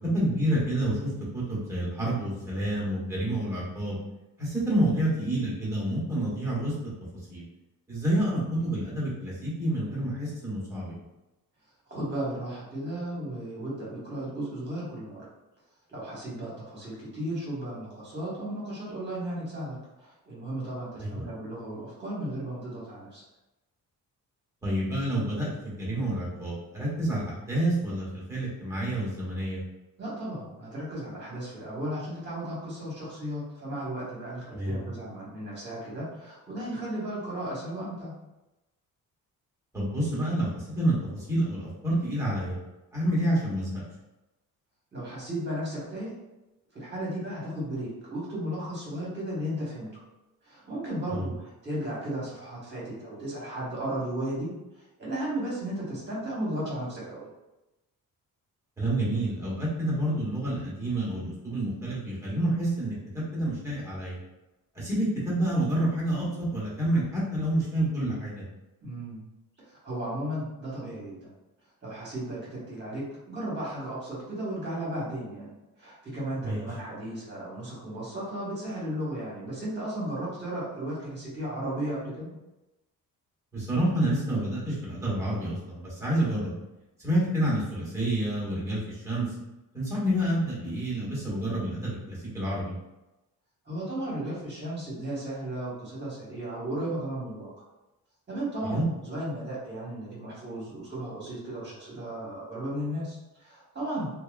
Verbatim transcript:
لمّا كبيرة كده وشُفت كُتب زي الحرب والسلام والجريمة والعقاب، حسيت المواضيع تقيلة كده وممكن أضيع وسط التفاصيل. إزاي أقرا كُتب الأدب الكلاسيكي من غير ما أحس إنه صعب كده؟ خُد بقى بالراحة كده و وابدأ بقراءة جزء صغير كل مرة، لو حسيت بقى بتفاصيل كتير شوف بقى ملخصات أو مناقشات أونلاين يعني تساعدك، المهم طبعًا أيوه. تستمتع باللغة والأفكار من غير بقى ما تضغط على نفسك. طيب بقى لو بدأت في الجريمة والعقاب، أركّز على الأحداث والّا الخلفية الاجتماعية والزمنية؟ لأ طبعًا، هتركّز على الأحداث في الأول عشان تتعود على القصة والشخصيات، فمع الوقت بقى الخلفية تمام. هتظهر من من نفسها كده، وده هيخلّي بقى القراءة أسهل وأمتع. طب بُص بقى لو حسيت إن التفاصيل أو الأفكار تقيلة عليّا، أعمل إيه عشان ما أزهقش؟ لو حسيت بقى نفسك تايه، في الحالة دي بقى هتاخد بريك واكتب ملخص صغير كده اللي أنت فهمته. ممكن برضه آه. ترجع كده لصفحات فاتت أو تسأل حد قرا الرواية دي، الأهم بس إن أنت تستمتع وما تضغطش على نفسك أوي. كلام جميل. أوقات كده برضه اللغة القديمة أو الأسلوب المختلف بيخلّيني أحس إن الكتاب كده مش لايق عليّا. أسيب الكتاب بقى وأجرّب حاجة أبسط والّا أكمّل حتى لو مش فاهم كل حاجة؟ إمم، هو عمومًا ده طبيعي جدًا، لو حسيت بقى الكتاب تقيل عليك جرب بقى حاجة أبسط كده وارجع لها بعدين يعني، في كمان ترجمات ماشي. حديثة أو نسخ مبسطة بتسهّل اللغة يعني، بس أنت أصلًا جربت تقرا روايات كلاسيكية عربية قبل كده؟ بصراحة أنا لسه ما بدأتش في الأدب العربي أصلًا، بس عايز أجرّب. سمعت كده عن الثلاثية ورجال في الشمس. تنصحني بقى أبدأ بإيه لو لسه باجرّب الأدب الكلاسيكي العربي؟ هو طبعًا رجال في الشمس بداية سهلة وقصتها سريعة وقريبة كمان من الواقع. كمان بجد؟ طبعًا زُهير مداح يعني لنجيب محفوظ وأسلوبها بسيط كده وشخصيتها قريبة من الناس. طبعًا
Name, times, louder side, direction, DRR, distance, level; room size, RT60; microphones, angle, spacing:
voice 1, 0.0-4.0 4.4-6.7 7.3-7.4 7.9-10.9 21.0-21.2 24.6-29.6 34.5-34.8 39.7-41.0 41.3-42.6 42.9-43.8 51.1-51.2 58.8-64.2 64.7-68.4 76.4-76.6 83.5-86.5 87.0-89.3 89.7-92.7 98.6-98.8, right 1 dB, 10° right, -6 dB, 1.1 m, -28 dB
voice 2, 11.9-15.3 15.9-23.2 30.0-38.1 44.9-46.1 46.7-50.0 50.4-57.3 68.8-69.2 69.8-71.3 71.8-75.5 75.8-82.3 93.6-97.5 98.3-98.8 99.0-104.2, right 1 dB, 30° right, -6 dB, 1.3 m, -35 dB
2.8 x 2.2 x 2.3 m, 0.98 s
cardioid pair, 125°, 35 cm